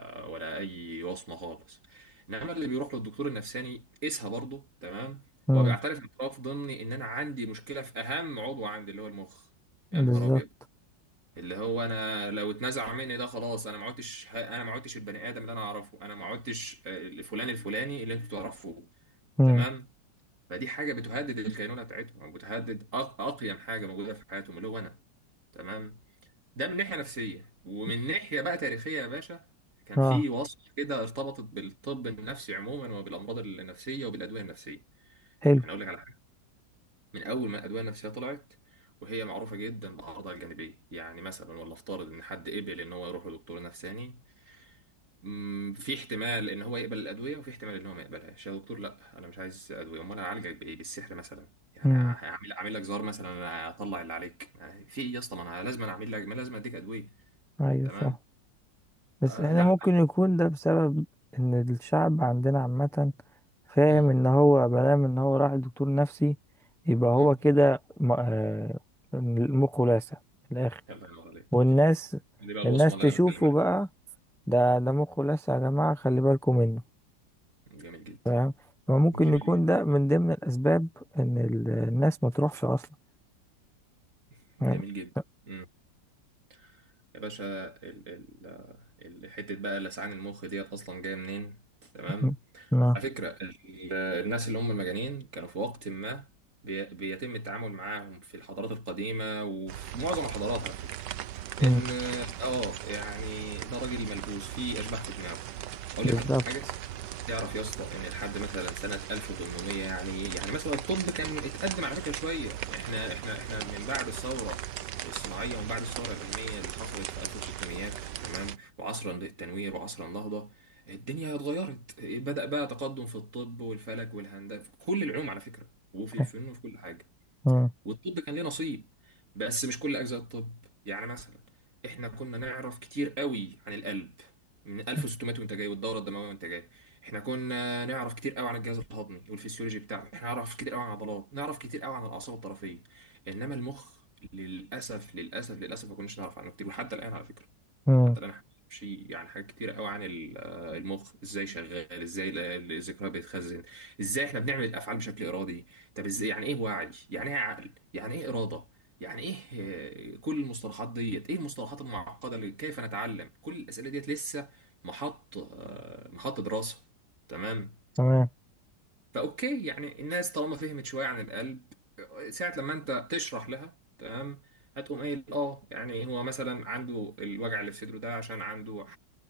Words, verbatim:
ولا اي وصمه خالص. انما اللي بيروح للدكتور النفساني قيسها برضه تمام، هو مم. بيعترف اعتراف ضمني ان انا عندي مشكله في اهم عضو عندي اللي هو المخ. يا نهار ابيض. بالظبط. اللي هو انا لو اتنزع مني ده خلاص، انا ما عدتش انا ما عدتش البني ادم اللي انا اعرفه، انا ما عدتش آه، الفلان الفلاني اللي انتوا تعرفوه. مم. تمام. فدي حاجه بتهدد الكينونه بتاعتهم، او بتهدد أق- اقيم حاجه موجوده في حياتهم اللي هو انا. تمام. ده من ناحيه نفسيه، ومن ناحيه بقى تاريخيه يا باشا، كان اه. في وصفه كده ارتبطت بالطب النفسي عموما وبالامراض النفسيه وبالادويه النفسيه. حلو. يعني اقول لك على حاجه، من اول ما الادويه النفسيه طلعت وهي معروفه جدا باعراضها الجانبيه. يعني مثلا ولا افترض ان حد قبل ان هو يروح لدكتور نفساني، مم، في احتمال ان هو يقبل الادويه وفي احتمال ان هو ما يقبلهاش. يا دكتور لا انا مش عايز ادويه، امال انا اعالجك بايه؟ بالسحر مثلا؟ يعني مم. هعمل اعمل لك زار مثلا، انا اطلع اللي عليك؟ يعني في ايه يا اسطى؟ ما انا لازم اعمل لك، ما لازم اديك ادويه. ايوه تمام. صح. بس آه احنا لا. ممكن يكون ده بسبب ان الشعب عندنا عامة فاهم مم. ان هو بلام ان هو راح لدكتور نفسي يبقى هو مم. كده م- آه، مخه لاسع من الاخر. الله ينور عليك. والناس دي بقى الوصمه الناس اللي انا بتكلم تشوفه عليها. بقى، ده ده مخه لاسع يا جماعة خلي بالكم منه. جميل جدا. فاهم. فممكن جميل يكون جدا. ده من ضمن الاسباب ان ال- الناس ما تروحش اصلا. فاهم؟ جميل جدا. مم. يا باشا، ال ال ال- حته بقى لسعان المخ ديت اصلا جايه منين؟ تمام. اه. على فكرة ال- الناس اللي هم المجانين كانوا في وقت ما بي- بيتم التعامل معاهم في الحضارات القديمة وفي معظم الحضارات على فكرة، مم. إن آه يعني ده راجل ملبوس فيه أشباح في دماغه. أقول لك على حاجة، بالظبط. تعرف يا اسطى إن لحد مثلا سنة ألف وثمانمائة، يعني يعني مثلا الطب كان اتقدم على فكرة شوية. إحنا إحنا إحنا من بعد الثورة الصناعية ومن بعد الثورة العلمية اللي حصلت في ألف وستمائة، تمام، وعصر التنوير وعصر النهضة، الدنيا اتغيرت. بدأ بقى تقدم في الطب والفلك والهندسة، في كل العلوم على فكرة، وفي الفنون وفي كل حاجة. مم. والطب كان ليه نصيب، بس مش كل أجزاء الطب. يعني مثلا احنا كنا نعرف كتير قوي عن القلب من ألف وستمائة وانت جاي، والدورة الدموية وانت جاي. احنا كنا نعرف كتير قوي عن الجهاز الهضمي والفسيولوجي بتاعه، احنا نعرف كتير قوي عن العضلات، نعرف كتير قوي عن الأعصاب الطرفية. انما المخ للأسف للأسف للأسف ما كناش نعرف عنه كتير، وحتى الآن على فكرة. مم. حتى الآن احنا شيء يعني حاجات كتيرة قوي عن ال- آه، المخ، ازاي شغال، ازاي ال- الذكريات بتتخزن، ازاي احنا بنعمل الافعال بشكل ارادي. طب ازاي؟ يعني ايه وعي؟ يعني ايه عقل؟ يعني ايه اراده؟ يعني ايه آه، كل المصطلحات ديت؟ ايه المصطلحات المعقده اللي كيف نتعلم؟ كل الاسئله ديت لسه محط آه، محط دراسه. تمام. تمام. فاوكي، يعني الناس طالما فهمت شويه عن القلب، ساعه لما انت تشرح لها تمام، هتقوم قايل اه يعني هو مثلا عنده الوجع اللي في صدره ده عشان عنده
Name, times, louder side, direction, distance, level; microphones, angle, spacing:
voice 1, 0.0-5.3 5.5-9.4 9.9-10.5 11.4-18.9 19.5-19.9 20.5-25.0 25.5-26.0 26.6-29.4 29.9-34.8 35.6-36.2 37.1-38.4 39.0-44.7 45.2-51.5 51.7-57.1 57.8-58.2 59.2-59.7 63.9-64.1 67.1-67.4 70.9-71.5 72.4-73.5 77.7-78.2 79.1-79.7 84.3-85.1 85.5-85.7 86.5-86.7 87.1-91.6 91.9-92.7 92.9-96.3 96.6-101.0 101.6-105.5 106.0-106.7 107.3-114.6 115.0-127.0 127.8-128.9 129.3-131.4 131.8-134.3 134.6-144.0 144.3-147.4 148.1-148.4 148.7-158.7 159.0-166.8 167.3-167.8 169.1-171.7 172.0-174.4 174.8-179.0, right 2 dB, 40° right, 3.0 m, -36 dB
voice 2, 9.9-10.4 19.4-19.6 30.0-30.2 35.4-35.6 51.8-52.1 57.6-58.2 59.2-61.1 61.3-63.1 63.7-66.3 66.9-68.8 69.1-70.1 70.5-70.8 71.5-72.2 72.6-73.9 74.5-76.8 78.2-78.5 78.9-82.9 84.6-84.8 92.2-92.3 92.7-93.0 101.6-101.8 106.1-106.7 127.4-127.7 147.9-148.2 168.0-168.3, equal, 5° left, 0.4 m, -24 dB
sound 1, 99.7-118.6, right 12 dB, 70° right, 1.4 m, -38 dB
omnidirectional pair, 2.0 m